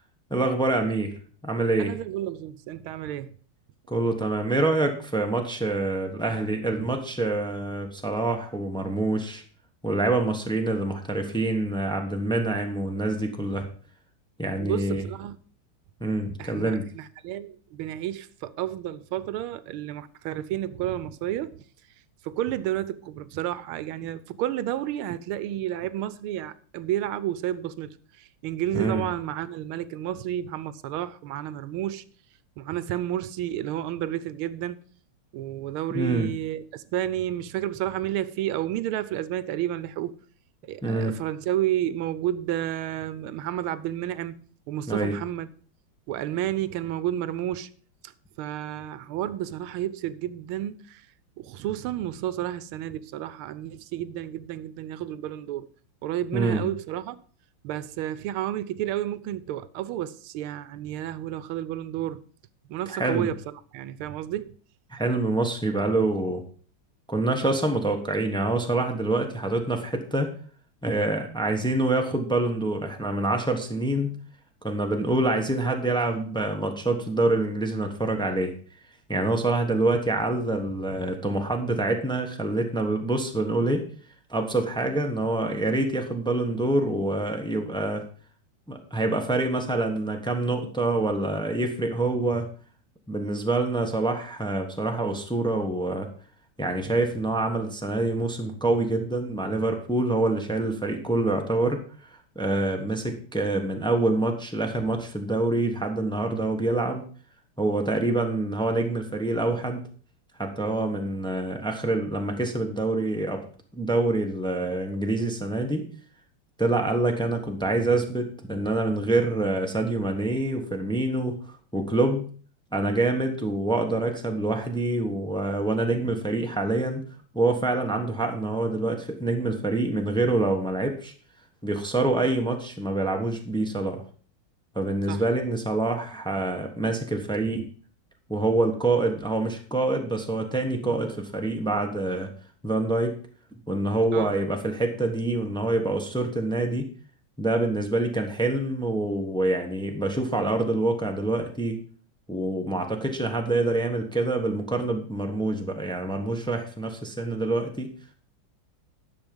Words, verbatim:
إيه الأخبار يا أمير؟ عامل انا زي إيه؟ الفل يا باشمهندس، انت عامل ايه؟ كله تمام. إيه رأيك في ماتش آه، الأهلي الماتش آه، صلاح ومرموش واللعيبة المصريين المحترفين، آه، عبد المنعم والناس دي كلها بص، يعني. بصراحه امم احنا كلمني. احنا حاليا بنعيش في افضل فتره لمحترفين الكره المصريه في كل الدوريات الكبرى. بصراحه يعني في كل دوري هتلاقي لعيب مصري يع- بيلعب وسايب بصمته. انجليزي طبعا امم معانا الملك المصري محمد صلاح، ومعانا مرموش، ومعانا سام مرسي اللي هو اندر ريتد جدا. امم ودوري اسباني مش فاكر بصراحه مين لعب فيه او مين اللي لعب في الاسباني، تقريبا لحقوه. امم فرنساوي موجود، آه، محمد عبد المنعم ومصطفى أيوه. محمد. والماني كان موجود مرموش. فحوار بصراحه يبسط جدا، وخصوصا مستوى صلاح السنه دي. بصراحه انا نفسي جدا جدا جدا ياخد البالون دور، قريب منها قوي امم بصراحه. بس آه، في عوامل كتير قوي ممكن توقفه، بس يعني يا لهوي لو خد البالون دور. منافسه قويه حلم بصراحه، يعني فاهم قصدي. حلم مصري بقاله. كناش اصلا متوقعين، يعني هو صلاح دلوقتي حاططنا في حتة آه، عايزينه ياخد بالون دور. احنا من عشر سنين كنا بنقول عايزين حد يلعب ماتشات في الدوري الانجليزي نتفرج عليه. يعني هو صلاح دلوقتي على الطموحات بتاعتنا، خلتنا بص بنقول ايه. ابسط حاجة ان هو يا ريت ياخد بالون دور ويبقى هيبقى فارق مثلا كام نقطة ولا يفرق هو. بالنسبة لنا صلاح آه، بصراحة أسطورة، ويعني شايف إن هو عمل السنة دي موسم قوي جدا مع ليفربول، هو اللي شايل الفريق كله يعتبر. آه، مسك آه، من أول ماتش لآخر ماتش في الدوري لحد النهاردة هو بيلعب. هو تقريبا هو نجم الفريق الأوحد. حتى هو من آه، آخر لما كسب الدوري الدوري الإنجليزي السنة دي، طلع قال لك انا كنت عايز اثبت ان انا من غير آه، ساديو ماني وفيرمينو وكلوب انا جامد واقدر اكسب لوحدي و... وانا نجم الفريق حاليا. وهو فعلا عنده حق ان هو دلوقتي نجم الفريق، من غيره لو ما لعبش بيخسروا اي ماتش ما بيلعبوش بيه صلاح. فبالنسبة صح. لي ان صلاح آه، ماسك الفريق، وهو القائد. هو مش القائد بس، هو تاني قائد في الفريق بعد آه، فان دايك. وان هو اه، يبقى في الحتة دي وان هو يبقى أسطورة النادي، ده بالنسبة لي كان حلم. و- ويعني بشوفه على أرض الواقع دلوقتي، وما اعتقدش ان حد يقدر يعمل كده بالمقارنة بمرموش بقى. يعني مرموش رايح في نفس السن دلوقتي،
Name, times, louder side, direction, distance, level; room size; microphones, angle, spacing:
voice 1, 0.3-1.1 1.4-1.9 3.9-9.4 9.8-13.7 14.4-15.0 16.0-16.9 28.7-29.0 35.9-36.3 40.8-41.2 44.9-45.2 56.3-56.6 62.9-63.3 64.9-66.4 67.1-70.3 70.8-74.1 74.6-78.5 79.1-83.9 84.3-88.0 88.7-92.5 93.1-96.1 96.6-107.0 107.6-109.8 110.4-113.4 113.7-115.9 116.6-122.2 122.7-127.0 127.3-131.1 131.6-134.0 134.7-137.7 138.3-142.3 142.6-143.2 143.7-146.9 147.4-151.8 152.3-157.9, right 2 dB, 5° left, 0.6 m, -26 dB
voice 2, 1.8-3.4 14.6-15.4 16.4-21.6 22.2-32.0 32.6-34.8 35.3-40.2 40.6-45.5 46.1-47.7 48.0-48.1 48.4-51.1 51.4-55.7 56.0-57.2 57.6-62.2 62.7-64.6 135.1-135.2 140.8-141.1 144.1-144.3, right 12 dB, 85° right, 1.5 m, -31 dB
10.5 x 6.5 x 5.3 m
omnidirectional pair, 2.3 m